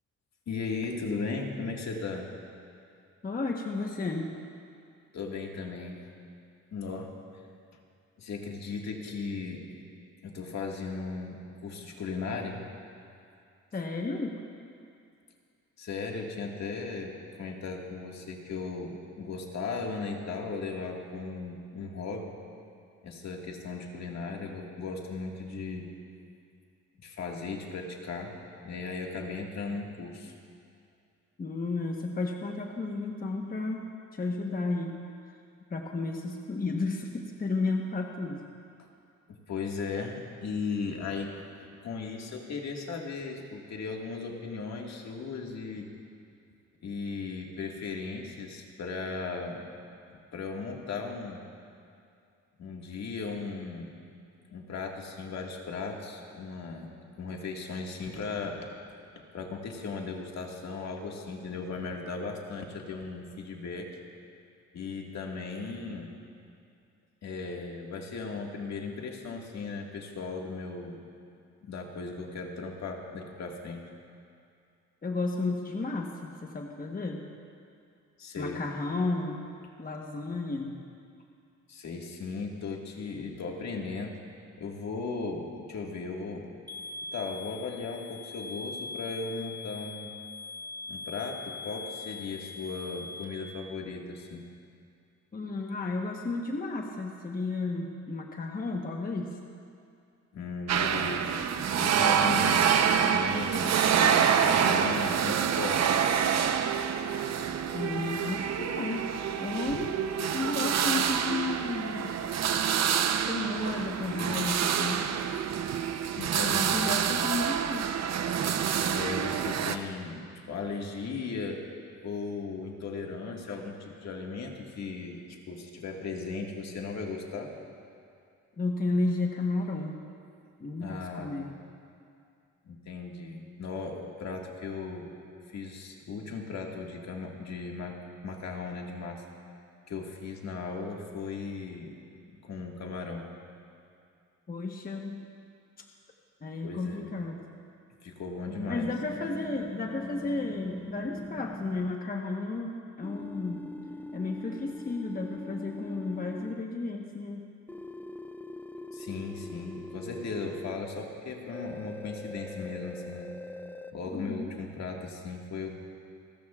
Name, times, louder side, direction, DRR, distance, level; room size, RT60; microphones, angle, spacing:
voice 1, 0.5-2.3 5.1-6.0 6.7-7.1 8.2-9.6 10.2-12.6 15.8-22.3 23.0-25.9 27.0-28.3 28.6-30.3 39.3-45.9 46.8-49.7 50.1-51.5 52.6-53.9 54.5-58.6 59.2-63.9 64.7-66.1 67.2-71.0 71.6-73.9 78.2-78.7 81.7-84.1 84.6-86.6 87.1-90.1 90.9-94.5 100.3-101.5 101.8-105.8 116.2-116.9 118.9-121.6 122.0-127.5 130.8-131.3 132.7-135.1 135.5-139.2 139.9-141.9 142.3-143.3 146.6-147.1 148.0-148.9 158.9-163.3 163.9-165.7, left 4 dB, 60° left, 0 dB, 1.9 m, -37 dB
voice 2, 3.2-4.3 13.7-14.4 31.4-33.8 34.1-34.9 35.7-38.4 75.0-77.2 78.4-79.4 79.8-80.8 95.3-99.4 107.7-109.1 109.4-109.9 110.3-112.1 113.2-115.4 116.5-117.9 128.6-129.9 130.6-131.5 144.5-145.3 146.4-147.5 148.7-153.7 154.1-157.4 164.1-164.5, left 3 dB, 30° left, 1 dB, 1.2 m, -33 dB
sound 1, 86.7-93.2, left 4 dB, 15° right, 2.9 m, -41 dB
sound 2, 100.7-119.8, right 8 dB, 60° right, 0.8 m, -27 dB
sound 3, 148.5-151.9 153.0-156.5 157.7-160.8 161.5-163.9, left 2 dB, 5° left, 0.4 m, -42 dB
28.5 x 13.5 x 2.4 m, 2.4 s
cardioid pair, 95°, 30 cm